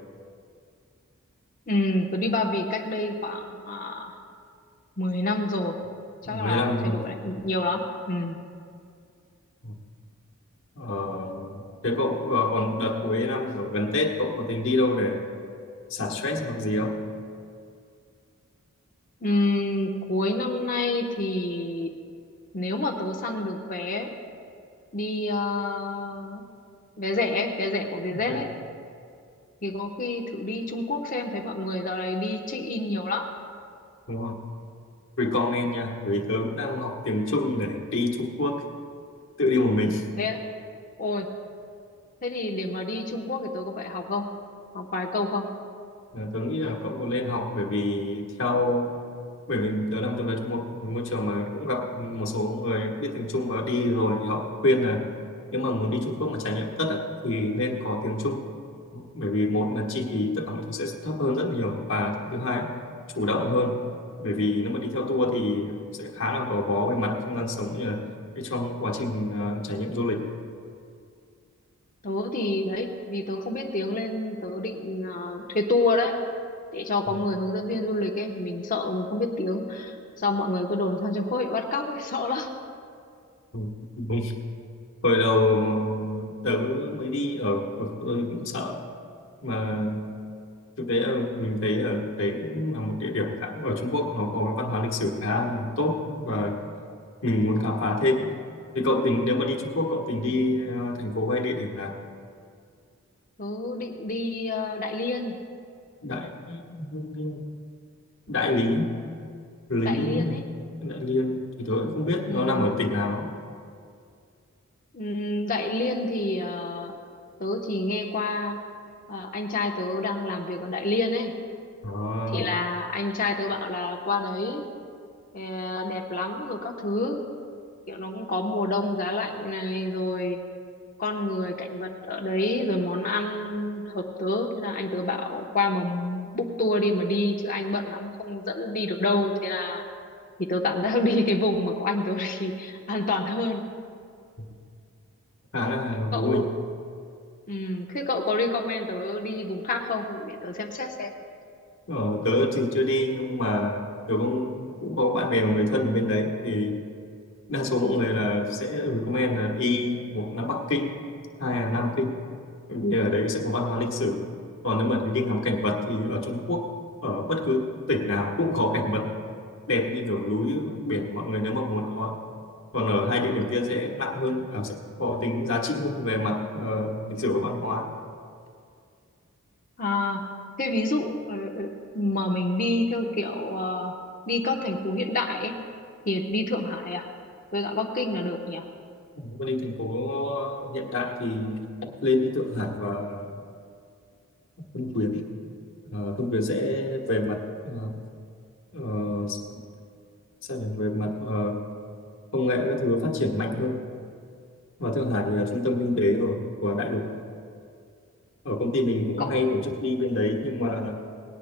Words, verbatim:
Ừ, tớ đi Ba Vì cách đây khoảng à, mười năm rồi. Chắc mười là thay đổi lắm. lại nhiều lắm. Ừ. Ờ, thế cậu ờ, còn đợt cuối năm kiểu gần Tết cậu có tính đi đâu để xả stress hoặc gì không? Ừm, cuối năm nay thì nếu mà tớ săn được vé đi ờ, vé rẻ ấy, vé rẻ của Vietjet ấy Ok. thì có khi thử đi Trung Quốc xem, thấy mọi người dạo này đi check in nhiều lắm. Đúng không? Recommend nha, bởi vì tớ cũng đang học tiếng Trung để đi Trung Quốc, tự đi một mình. Thế ôi, thế thì để mà đi Trung Quốc thì tớ có phải học không? Học vài câu không? Ờ, tớ nghĩ là cậu có lên học, bởi vì theo bởi vì tớ làm tư vấn trong một môi trường mà cũng gặp một số người biết tiếng Trung và đi rồi, thì họ khuyên là nếu mà muốn đi Trung Quốc mà trải nghiệm tất á, thì nên có tiếng Trung, bởi vì một là chi phí tất cả mọi thứ sẽ thấp hơn rất nhiều, và thứ hai chủ động hơn, bởi vì nếu mà đi theo tour thì sẽ khá là gò bó về mặt không gian sống, như là cái trong quá trình ờ, trải nghiệm du lịch. Tớ thì đấy, vì tớ không biết tiếng nên tớ định ờ, thuê tour đấy, để cho có người hướng dẫn viên du lịch ấy, mình sợ mình không biết tiếng, sao mọi người cứ đồn sang Trung Quốc bị bắt cóc ấy, sợ lắm. Ừ, đúng. Hồi đầu tớ mới đi ở, ở tôi cũng sợ, mà thực tế là mình thấy ở đấy cũng là một địa điểm khá, ở Trung Quốc nó có văn hóa lịch sử khá là tốt, và mình muốn khám phá thêm. Thì cậu tính nếu mà đi Trung Quốc cậu tính đi ờ, thành phố hay địa điểm nào? Tớ định đi ờ, Đại Liên. Đại Đại Lý, Đại Lý Liên ấy. Đại Liên thì tôi cũng không biết nó nằm ở tỉnh nào. Ừm, Đại Liên thì ờ, tớ chỉ nghe qua ờ, anh trai tớ đang làm việc ở Đại Liên ấy, thì À, là anh trai tớ bảo là qua đấy ờ, đẹp lắm rồi các thứ, kiểu nó cũng có mùa đông giá lạnh này, rồi con người cảnh vật ở đấy, rồi món ăn hợp tớ. Thế là anh tớ bảo qua mà book tour đi mà đi, chứ anh bận lắm không dẫn đi được đâu. Thế là thì tớ tạm giác đi cái vùng mà của anh tớ thì an toàn hơn. khá là vui. Cậu ừm, thế cậu có recommend tớ đi vùng khác không để tớ xem xét xem. Ờ, tớ chưa chưa đi, nhưng mà tớ cũng cũng có bạn bè và người thân ở bên đấy, thì đa số mọi người là sẽ recommend là đi, một là Bắc Kinh, hai là Nam Kinh, vì ở đấy sẽ có văn hóa lịch sử. Còn nếu mà đi ngắm cảnh vật thì ở Trung Quốc, ở bất cứ tỉnh nào cũng có cảnh vật đẹp như kiểu núi biển, mọi người nếu mà muốn có. Còn ở hai địa điểm kia sẽ nặng hơn, và sẽ có tính giá trị hơn về mặt ờ, lịch sử và văn hóa. À, thế ví dụ ờ, ờ, mà mình đi theo kiểu ờ, đi các thành phố hiện đại ấy, thì đi Thượng Hải à với cả Bắc Kinh là được nhỉ? Mà đi thành phố hiện đại thì lên đi Thượng Hải và Thâm Quyến. Ờ, Thâm Quyến sẽ về mặt ờ, ờ, sao nhỉ? Về mặt ờ, công nghệ các thứ phát triển mạnh hơn, và Thượng Hải thì là trung tâm kinh tế của, của đại lục. Ở công ty mình cũng hay Cậu tổ chức đi bên đấy, nhưng mà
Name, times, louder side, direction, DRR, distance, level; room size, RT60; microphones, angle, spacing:
voice 1, 1.7-4.2 5.0-5.8 6.2-8.4 19.2-21.9 22.5-24.1 24.9-26.4 27.0-28.5 29.6-33.3 40.2-40.4 41.0-41.3 42.2-44.3 44.7-45.5 72.0-76.1 76.7-82.5 103.4-105.3 109.8-110.4 112.3-112.7 114.9-116.9 117.4-118.6 119.1-121.3 122.3-124.6 125.3-127.2 127.9-130.4 131.0-139.8 140.5-143.6 146.1-146.5 147.5-151.1 179.8-180.2 180.6-181.7 181.9-184.0 184.3-185.6 186.1-187.1 187.5-188.6 209.2-209.3, left 2 dB, 40° left, 3 dB, 1.0 m, -28 dB
voice 2, 6.3-7.0 9.6-9.8 10.8-15.2 15.9-17.0 28.1-28.5 34.1-34.4 35.2-38.7 39.4-40.1 46.1-49.0 49.5-55.1 55.5-58.5 58.9-62.7 63.1-63.8 64.2-68.1 68.3-70.3 83.5-83.7 84.0-84.3 85.0-88.8 89.4-90.1 90.8-96.6 97.2-98.3 98.7-102.0 106.0-107.4 108.3-109.0 109.7-110.4 110.8-113.3 121.8-122.5 145.5-146.5 151.9-156.8 157.5-161.0 161.4-162.2 162.7-164.3 164.6-166.7 167.0-169.1 169.7-172.2 172.7-177.9 189.2-193.4 194.7-195.3 195.9-198.0 198.7-199.4 200.5-201.6 202.3-203.9 204.8-207.1 208.4-211.0, left 2 dB, 60° left, 1 dB, 1.3 m, -27 dB
19.0 x 17.5 x 2.2 m, 2.3 s
head